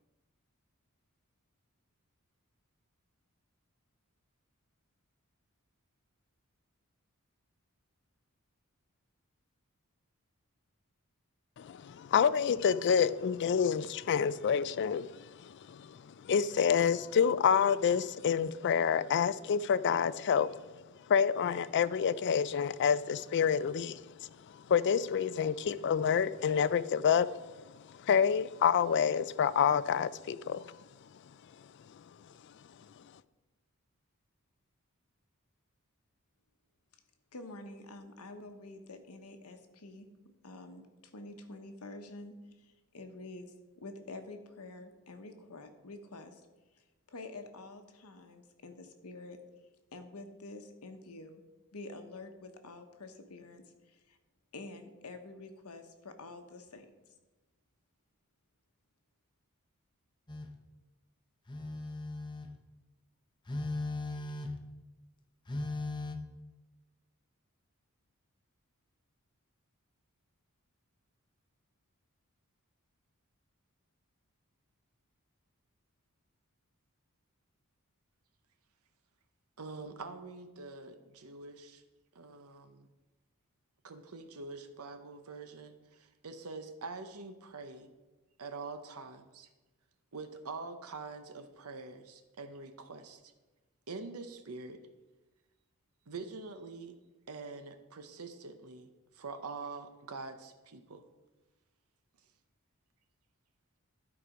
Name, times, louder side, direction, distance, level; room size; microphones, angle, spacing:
voice 1, 11.6-32.5 33.0-33.1, left 7 dB, 55° left, 0.3 m, -29 dB
voice 2, 37.3-40.1 40.4-40.9 41.1-46.4 47.1-49.4 49.9-51.4 51.7-54.2 54.5-56.9, left 2 dB, 80° left, 1.0 m, -48 dB
Telephone, 60.3-60.5 61.5-62.6 63.5-64.7 65.5-66.2, left 2 dB, 20° left, 0.7 m, -37 dB
voice 3, 79.6-81.8 82.1-82.9 83.8-87.9 88.4-89.5 90.1-93.3 93.9-94.8 96.1-96.9 97.3-98.9 99.1-101.0, right 3 dB, 80° right, 0.9 m, -45 dB
12.0 x 4.9 x 5.0 m
head